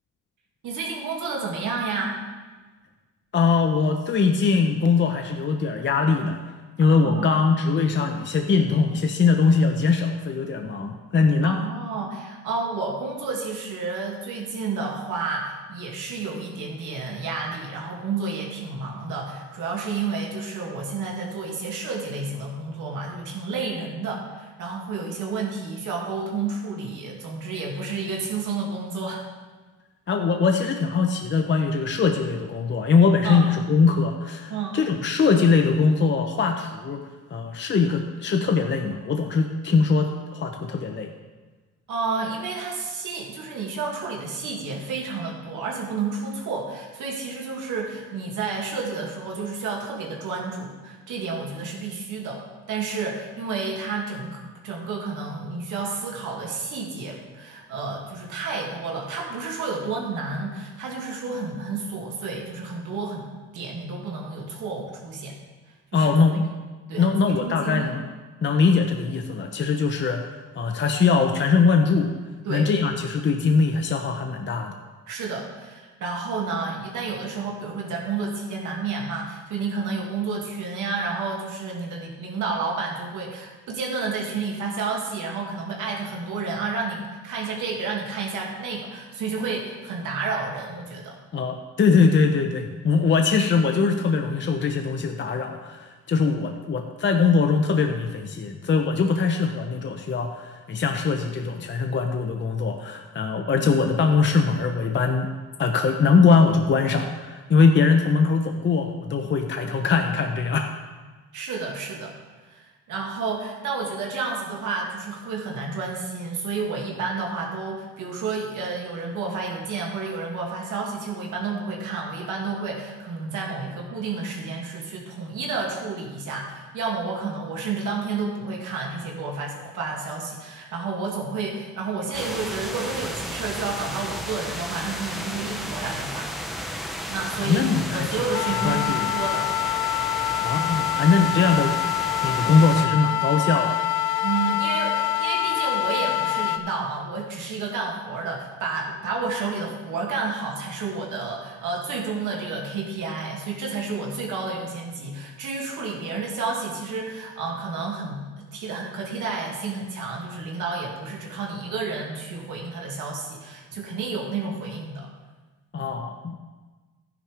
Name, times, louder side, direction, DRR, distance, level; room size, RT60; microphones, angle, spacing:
voice 1, 0.6-2.2 6.8-7.4 11.4-29.2 33.2-33.5 34.5-34.8 41.9-52.4 52.7-65.4 65.9-66.4 66.9-67.9 72.4-72.7 75.1-91.2 111.3-112.1 112.5-136.8 137.1-139.5 144.2-165.1, right 4 dB, 85° right, -2 dB, 2.5 m, -30 dB
voice 2, 3.3-6.4 6.8-11.6 30.1-37.0 37.3-41.1 65.9-66.4 67.0-68.0 68.4-72.1 72.5-74.7 91.3-105.3 105.6-110.7 137.4-138.1 138.6-139.1 140.4-143.8 165.7-166.4, left 5 dB, 40° left, 4 dB, 0.9 m, -21 dB
sound 1, 132.1-142.9, equal, ahead, 0.8 m, -33 dB
sound 2, 138.3-146.6, left 14 dB, 90° left, 0.7 m, -25 dB
12.0 x 10.0 x 3.5 m, 1.3 s
cardioid pair, 90°, 30 cm